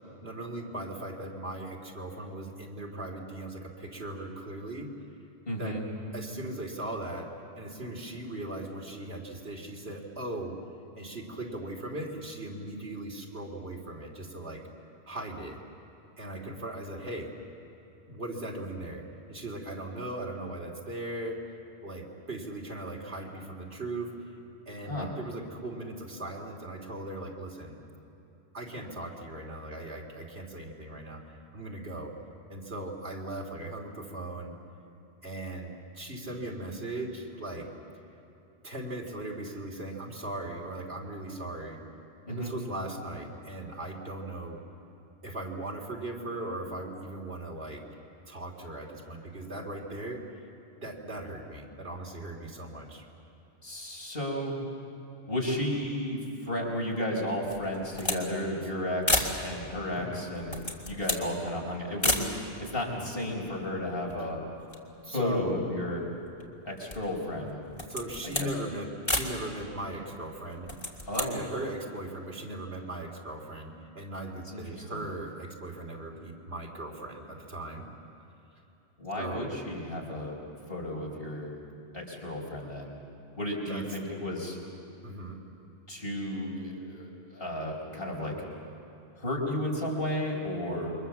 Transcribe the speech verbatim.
Literally by the fact that my ex-girlfriend was in their private D Ms, like, a picture of her clearly, that Mhm. as soon as I saw that, and as soon as she realized what she had just did, she said, "Oh," and she clicked away from it, and she immediately scrolled away from it just to, like, hide it, and I confront I said, "Hey, what is that doing there?" And she was like, "I don't know, I don't know why that's there," like, basically trying to, like, hide me from the truth, and, like, there was a couple minutes of silence, and I told her, like, "Listen, I can't talk to you right now, like, I I I can't say anything right now, I'm gonna go," and so I left, like, I hung up the phone, and she sent me a message, like, ten minutes later basically saying, "I'm sorry," or, like, "I'm really sorry," and this was Mhm. last night, and I don't know if I wanna forgive her or if I even wanna, like, talk to her at this point, because that right there, that that hurt me, that honestly hurt me so much. So, was she friend were you guys all friends together, your ex and her ex, and you guys all kinda hung it wasn't it's not insane for her to have a photo of So your ex-girlfriend, so I she never guess. met she never met my ex-girlfriend. I met Oh. her ex-boyfriend, but she never met my ex-girlfriend, and neither That's did interesting. her ex-boyfriend ever meet my girlfriend at the time. Why would So she have a photo of your ex-girlfriend then? Would it do you That's think it was Mhm. to, uh, kind of, like, hurt you in some way, or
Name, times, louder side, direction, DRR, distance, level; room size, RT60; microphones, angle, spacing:
voice 1, 0.2-4.9 5.6-5.8 6.1-7.3 7.5-10.6 10.9-14.6 15.1-15.6 16.2-17.3 18.1-21.4 21.8-24.1 24.7-27.8 28.5-32.1 32.5-34.6 35.2-37.7 38.6-41.8 42.3-44.6 45.2-47.8 48.2-50.4 50.8-53.0 59.9-60.2 62.9-63.0 65.0-65.6 67.9-70.7 71.1-77.9 79.1-79.5 83.7-83.8 85.0-85.4, right 1 dB, 70° right, 0 dB, 3.3 m, -38 dB
voice 2, 5.5-5.8 24.8-25.1 42.2-42.5 53.6-54.5 55.3-60.5 60.8-62.3 62.6-64.4 65.1-66.0 66.6-67.6 68.2-68.5 71.1-71.4 74.5-75.0 79.0-80.4 80.7-81.5 81.9-83.0 83.4-84.6 85.9-88.4 89.2-90.9, left 1 dB, 55° left, -2 dB, 5.1 m, -33 dB
sound 1, 57.5-58.2 58.6-58.7 59.0-59.4 60.3-61.3 62.0-62.3 63.1-63.2 63.4-64.3 64.6-65.9 66.4-67.1 67.7-68.5 69.0-69.3 70.5-71.3, left 1 dB, 25° left, 2.5 m, -31 dB
28.5 x 23.5 x 7.3 m, 2.9 s
omnidirectional pair, 1.1 m